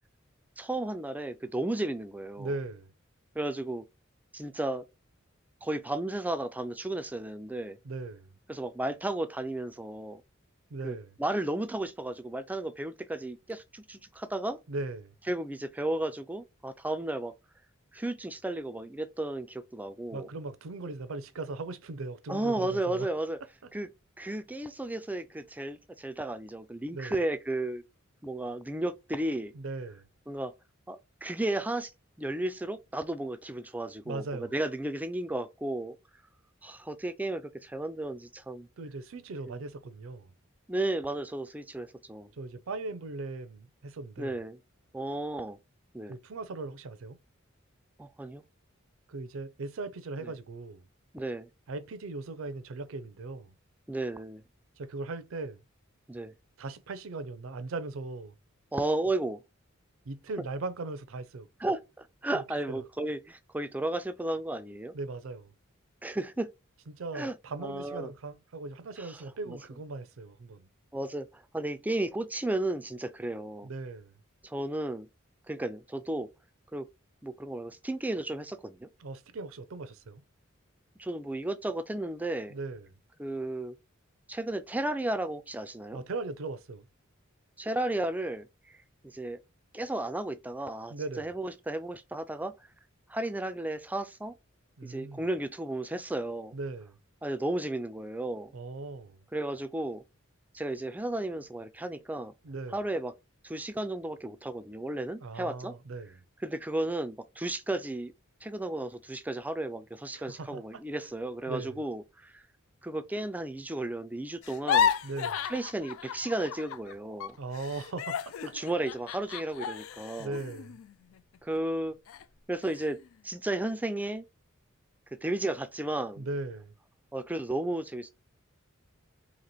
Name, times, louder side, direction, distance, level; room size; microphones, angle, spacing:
voice 1, 0.6-2.5 3.4-3.8 4.3-4.8 5.6-7.8 8.5-10.2 10.8-14.6 15.3-17.3 17.9-20.3 22.3-23.4 23.7-23.9 24.2-27.8 28.2-29.5 30.3-30.5 30.9-31.9 32.2-36.0 36.6-38.7 39.5-39.6 40.7-42.3 44.2-44.6 44.9-45.6 45.9-46.2 48.0-48.4 51.1-51.5 53.9-54.4 56.1-56.3 58.7-59.4 61.6-64.9 66.0-66.5 67.1-67.4 67.6-68.1 69.0-69.2 69.5-69.6 70.9-73.7 74.4-75.1 75.5-76.3 76.7-76.9 77.2-78.9 81.0-82.6 83.2-83.8 84.3-86.0 87.6-88.8 89.0-89.4 89.7-92.5 93.1-94.3 94.8-96.5 97.2-98.5 99.3-100.0 100.5-102.3 102.7-103.1 103.4-105.7 106.4-108.1 108.4-112.4 112.8-114.9 115.5-117.4 118.5-120.4 121.4-122.0 122.5-123.0 123.2-124.2 125.2-126.3 127.1-128.1, right 1 dB, 10° right, 0.3 m, -34 dB
voice 2, 2.4-2.9 7.8-8.3 10.7-11.1 14.7-15.1 20.1-23.1 26.9-27.2 29.5-30.1 34.1-34.5 38.8-40.3 42.4-44.4 46.1-47.2 49.1-50.8 51.7-53.5 54.8-55.6 56.6-58.3 60.1-61.5 62.3-62.8 64.9-65.5 66.9-70.7 73.6-74.1 79.0-80.2 82.5-82.9 85.9-86.8 90.9-91.3 94.8-95.2 96.5-97.0 98.5-99.2 102.4-102.8 105.2-106.2 110.1-110.8 111.5-111.8 115.0-115.5 117.4-118.5 120.2-120.8 126.2-126.7, right 3 dB, 80° right, 0.5 m, -39 dB
sound 1, 114.4-116.9 117.2-121.6 122.1-122.2 122.6-123.1, left 7 dB, 85° left, 0.4 m, -32 dB
3.0 x 2.9 x 4.0 m
head